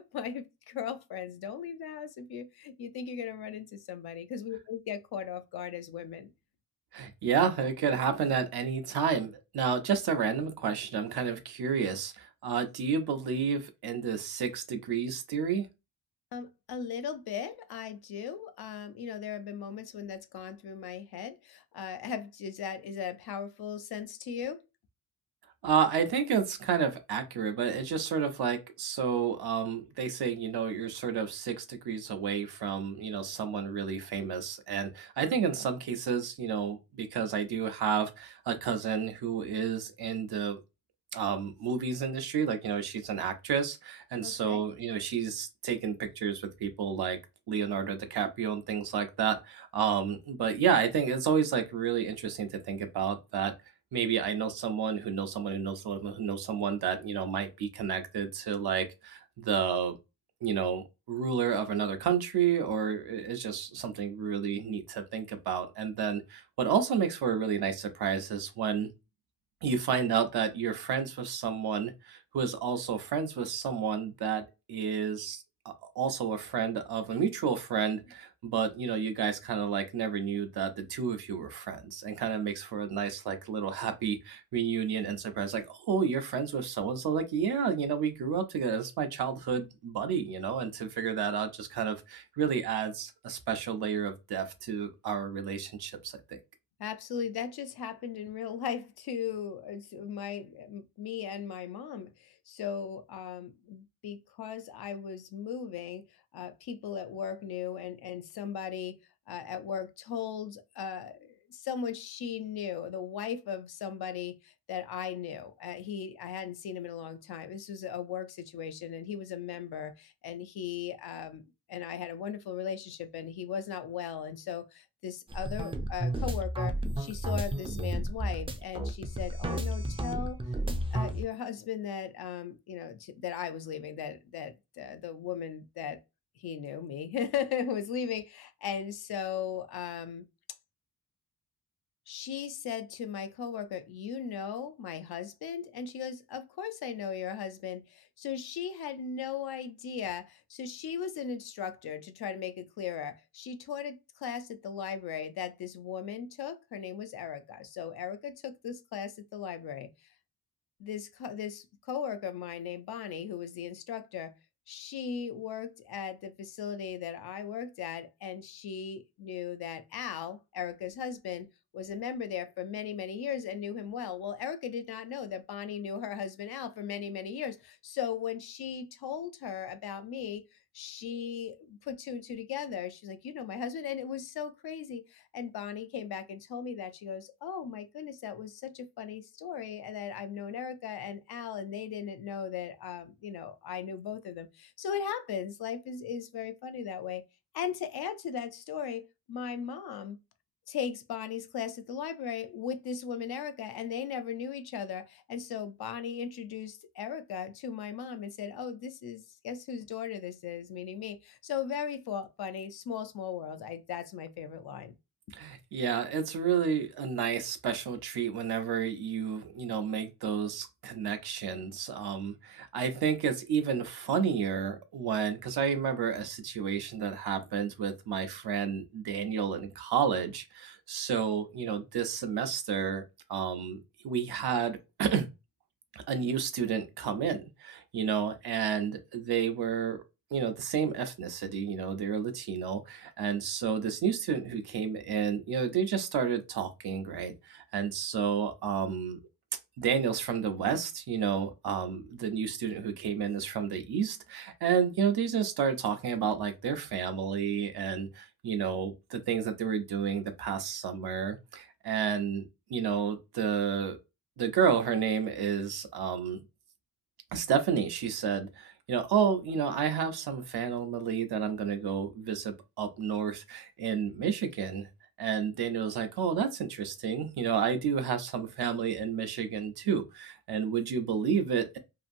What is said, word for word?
My girlfriends, don't leave the house if you you think you're gonna run into somebody, 'cause we both get caught off guard as women. Yeah, it could happen at any time. Now, just a random question, I'm kind of curious. Uh, do you believe in the six degrees theory? Um, a little bit, I do. Um, you know, there have been moments when that's gone through my head. Uh, have is that is that a powerful sense to you? Uh, I think it's kind of accurate, but it's just sort of like so um they say, you know, you're sort of six degrees away from, you know, someone really famous. And I think in some cases, you know, because I do have a cousin who is in the um movies industry, like, you know, she's an actress, and Okay. so, you know, she's taken pictures with people like Leonardo DiCaprio and things like that. Um but yeah, I think it's always like really interesting to think about that maybe I know someone who knows someone who knows someone who knows someone that, you know, might be connected to like the, you know, ruler of another country, or i- it's just something really neat to think about. And then what also makes for a really nice surprise is when you find out that you're friends with someone who is also friends with someone that is a- also a friend of a mutual friend, but you know, you guys kind of like never knew that the two of you were friends, and kind of makes for a nice like little happy reunion and surprise, like, oh, you're friends with so and so, like, yeah, you know, we grew up together, it's my childhood buddy, you know. And to figure that out just kind of really adds a special layer of depth to our relationships, I think. Absolutely, that just happened in real life too. It's my m- me and my mom. So, um, because I was moving, uh, people at work knew, and and somebody uh, at work told uh, someone she knew, the wife of somebody that I knew. Uh, he, I hadn't seen him in a long time. This was a work situation, and he was a member, and he um, and I had a wonderful relationship, and he was not well, and so this other uh, coworker, she saw this man's wife, and she said, "Oh no, tell uh, your husband that um, you know t- that I was leaving, that that uh, the woman that he knew, me, was leaving." And so um, she said to my coworker, "You know my husband?" And she goes, "Of course I know your husband." So she had no idea. So she was an instructor to try to make it clearer. She taught a class at the library that this woman took. Her name was Erica. So Erica took this class at the library. This co- this coworker of mine named Bonnie, who was the instructor, she worked at the facility that I worked at, and she knew that Al, Erica's husband, was a member there for many, many years and knew him well. Well, Erica did not know that Bonnie knew her husband Al for many, many years. So when she told her about me, she put two and two together. She's like, "You know my husband," and it was so crazy. And Bonnie came back and told me that. She goes, "Oh my goodness, that was such a funny story." And that I've known Erica and Al, and they didn't know that, um, you know, I knew both of them. So it happens. Life is is very funny that way. And to add to that story, my mom takes Bonnie's class at the library with this woman Erica, and they never knew each other. And so Bonnie introduced Erica to my mom and said, "Oh, this is, guess whose daughter this is," meaning me. So very fu- funny, small small world. I That's my favorite line. Yeah, it's really a nice special treat whenever you, you know, make those connections. Um, I think it's even funnier when, because I remember a situation that happened with my friend Daniel in college. So, you know, this semester, um, we had a new student come in, you know, and they were, you know, the same ethnicity, you know, they're Latino. And so this new student who came in, you know, they just started talking, right? And so um Daniel's from the West, you know, um, the new student who came in is from the East. And, you know, they just started talking about like their family and, you know, the things that they were doing the past summer. And, you know, the the girl, her name is um Stephanie. She said, you know, oh, you know, I have some family that I'm gonna go visit up north in Michigan. And Daniel was like, oh, that's interesting. You know, I do have some family in Michigan too. And would you believe it?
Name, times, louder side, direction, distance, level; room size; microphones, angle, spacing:
voice 1, 0.0-6.3 16.3-24.6 44.2-44.6 96.8-106.1 106.3-109.0 109.3-130.4 130.9-136.0 136.4-140.2 142.1-159.9 160.8-164.3 164.7-180.4 180.7-197.2 197.5-200.2 200.7-215.0, left 8 dB, 80° left, 0.6 m, -37 dB
voice 2, 6.9-15.7 25.6-40.6 41.1-47.2 47.5-53.5 53.9-60.0 60.4-68.9 69.6-96.4 215.3-233.0 233.3-235.3 235.9-240.0 240.3-249.2 249.8-264.0 264.4-266.4 267.3-274.9 275.2-281.8, right 7 dB, 85° right, 0.7 m, -31 dB
sound 1, 125.3-131.2, right 1 dB, 15° right, 0.3 m, -32 dB
2.8 x 2.5 x 2.5 m
wide cardioid pair, 125°, 37 cm